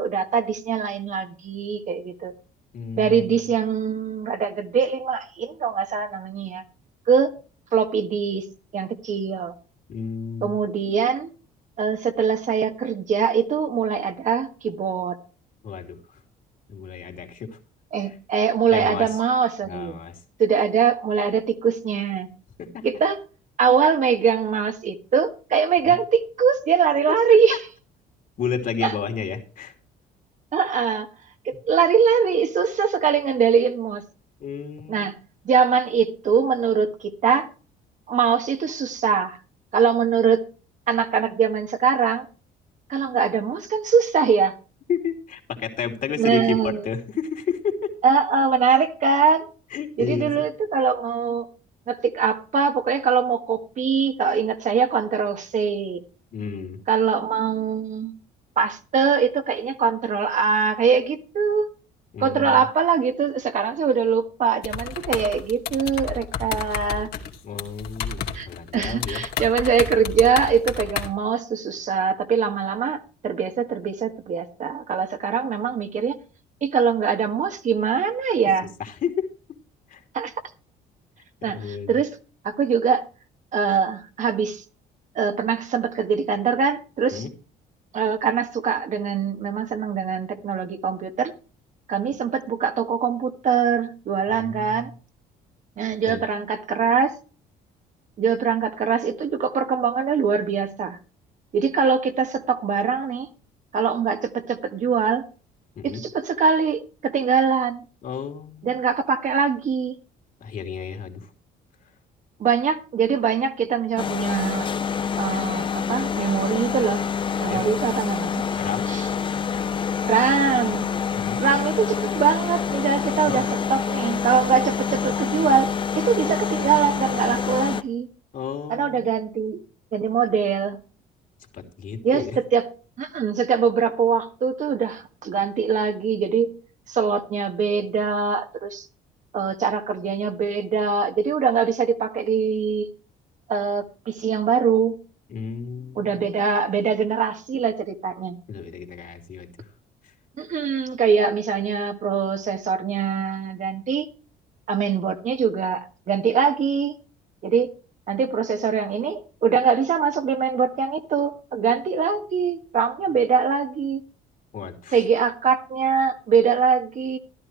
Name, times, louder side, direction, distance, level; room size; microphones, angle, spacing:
voice 1, 0.0-2.3 2.9-6.6 7.1-7.3 7.7-8.4 8.7-9.5 10.4-11.3 11.8-15.1 17.9-20.0 20.4-22.3 22.8-23.2 23.6-27.6 28.8-28.9 30.5-31.1 31.4-34.0 34.9-35.2 35.4-37.5 38.1-39.4 39.7-40.4 40.9-42.2 42.9-44.5 46.2-46.8 48.0-49.5 50.0-51.5 51.9-56.0 56.9-58.1 58.6-61.7 62.2-67.1 68.3-68.5 68.7-76.2 76.6-78.7 80.1-80.3 81.4-82.1 82.4-83.0 83.5-84.6 85.1-87.2 87.9-91.3 91.9-94.9 95.8-97.1 98.2-101.0 101.5-103.3 103.7-105.2 105.8-107.8 108.6-110.0 112.4-114.7 115.2-117.0 117.4-118.4 118.9-119.1 120.0-120.8 121.4-128.1 128.7-129.6 129.9-130.8 132.0-132.2 132.5-132.7 133.0-136.5 136.9-138.9 139.3-142.9 143.5-144.9 145.9-148.4 150.4-154.1 154.7-156.9 157.4-157.7 158.1-164.0 164.9-167.2, right 6 dB, 45° right, 1.6 m, -22 dB
voice 2, 2.7-3.2 9.9-10.5 15.6-16.2 16.7-17.6 18.0-18.1 18.7-19.1 19.6-20.2 22.6-22.9 25.8-25.9 27.1-27.6 28.4-29.7 34.4-35.1 44.9-47.9 49.7-50.4 56.3-56.8 62.1-62.6 67.4-69.2 78.8-79.3 79.9-80.0 81.4-82.0 87.1-87.3 94.3-94.9 96.1-96.2 105.8-106.0 108.0-108.8 110.4-111.3 117.4-117.7 118.5-118.9 121.1-121.4 123.3-123.7 128.3-129.1 131.5-132.4 145.3-146.2 148.5-149.5 150.0-150.1 164.5-165.0, left 7 dB, 55° left, 2.9 m, -31 dB
sound 1, 64.6-71.1, left 7 dB, 70° left, 2.4 m, -30 dB
sound 2, 114.0-127.8, left 6 dB, 30° left, 0.7 m, -26 dB
14.0 x 12.0 x 3.2 m
cardioid pair, 110°, 17 cm